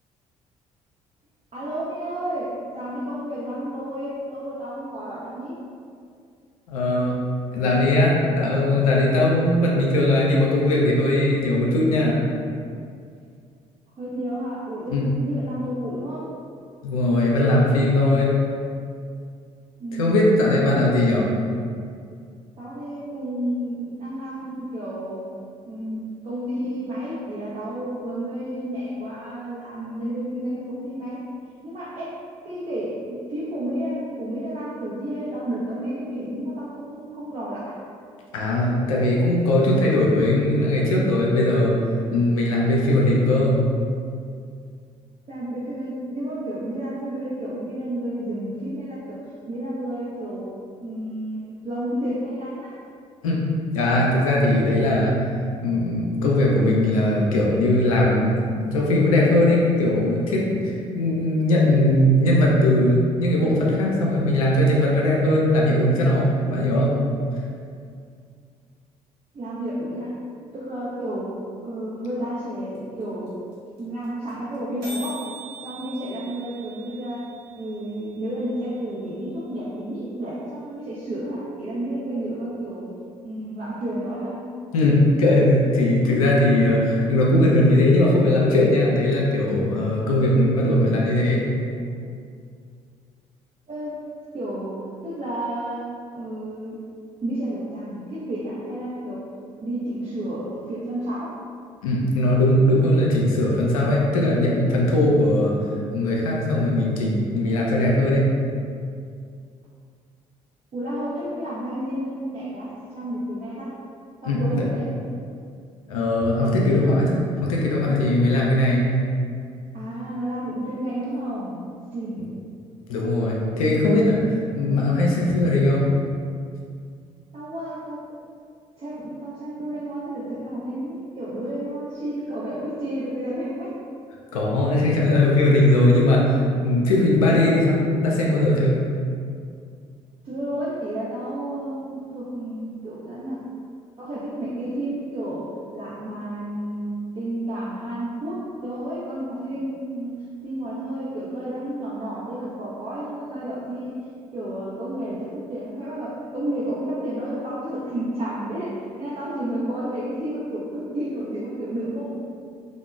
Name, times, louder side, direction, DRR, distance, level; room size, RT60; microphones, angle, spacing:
voice 1, 1.5-5.6 14.0-16.3 19.8-20.4 22.6-25.2 25.7-31.2 31.6-32.2 32.4-37.8 45.3-49.2 49.5-50.5 50.8-52.8 69.3-70.2 70.5-71.3 71.6-73.3 73.8-75.3 75.6-77.3 77.6-82.9 83.2-84.5 93.7-94.0 94.3-96.8 97.2-99.2 99.6-101.4 110.7-113.7 114.2-114.9 119.7-121.6 121.9-122.3 127.3-128.0 128.8-133.8 140.2-143.4 144.0-153.9 154.3-162.2, right 1 dB, 40° right, -10 dB, 0.6 m, -31 dB
voice 2, 6.7-7.2 7.5-12.2 14.9-15.1 16.8-18.3 19.9-21.3 38.3-41.7 42.1-43.6 53.2-53.4 53.7-55.2 55.6-66.9 84.7-91.4 101.8-105.6 105.9-108.2 114.3-114.6 115.9-118.9 122.9-125.9 134.3-138.8, left 1 dB, 85° left, -3 dB, 0.4 m, -19 dB
sound 1, 72.7-72.8 73.0-73.1 73.3-73.5 73.8-73.9 74.0-74.3 74.5-74.6 74.8-78.8, right 3 dB, 70° right, 0.9 m, -42 dB
2.8 x 2.1 x 2.3 m, 2.3 s
figure-of-eight pair, 50°, 18 cm